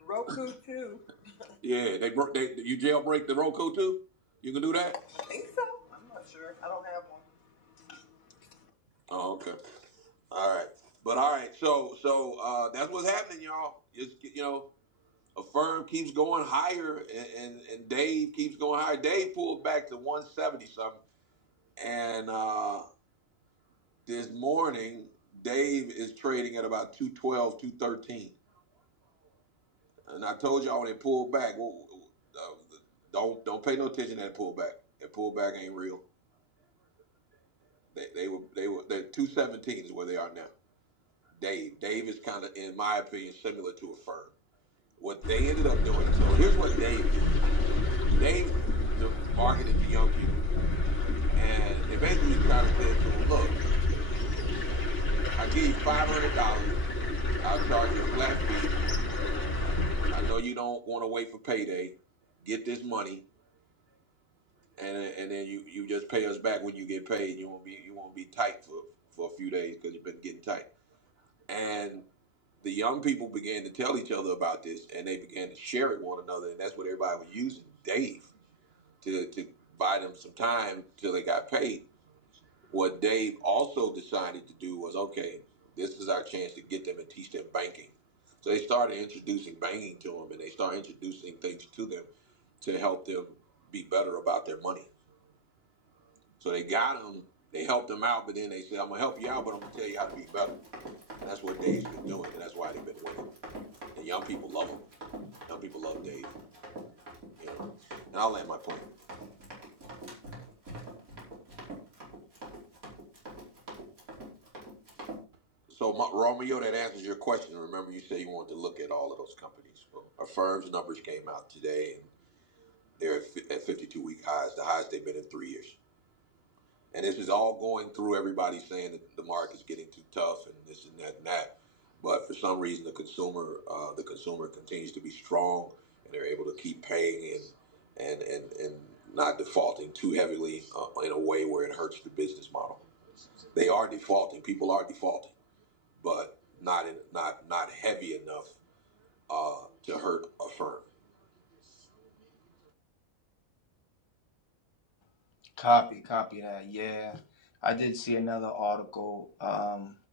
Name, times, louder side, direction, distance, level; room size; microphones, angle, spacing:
voice 1, 0.0-1.6 5.2-7.2 7.8-8.1 8.5-8.6, left 4 dB, 80° left, 2.0 m, -39 dB
voice 2, 1.6-4.0 4.4-4.9 9.1-9.9 10.3-10.7 11.0-14.6 15.4-21.0 21.8-22.9 24.1-25.1 25.3-28.3 30.1-32.0 32.3-32.6 33.1-34.7 35.1-36.0 38.0-40.5 41.4-44.3 45.0-47.3 48.2-48.5 49.0-50.3 51.4-53.5 55.4-56.7 57.4-58.7 60.1-61.9 62.4-63.2 64.8-68.8 69.2-70.6 71.5-72.0 72.6-78.2 79.0-79.5 79.7-81.8 82.7-85.4 85.8-87.9 88.4-92.1 92.6-93.3 93.7-94.8 96.4-97.2 97.5-100.5 101.2-103.2 104.0-104.8 105.5-106.3 107.4-107.6 108.1-108.8 115.7-119.3 119.9-122.0 123.0-125.7 126.9-131.5 132.0-135.7 136.1-137.5 138.0-142.8 143.2-145.2 146.0-146.3 146.6-148.5 149.3-150.8, right 4 dB, 50° right, 1.3 m, -32 dB
sound 1, 45.2-60.3, left 2 dB, 55° left, 3.4 m, -26 dB
Run, 99.1-115.2, right 1 dB, 85° right, 5.4 m, -42 dB
voice 3, 155.6-157.2 157.6-159.9, left 1 dB, 25° left, 0.8 m, -30 dB
16.5 x 7.8 x 3.4 m
omnidirectional pair, 1.4 m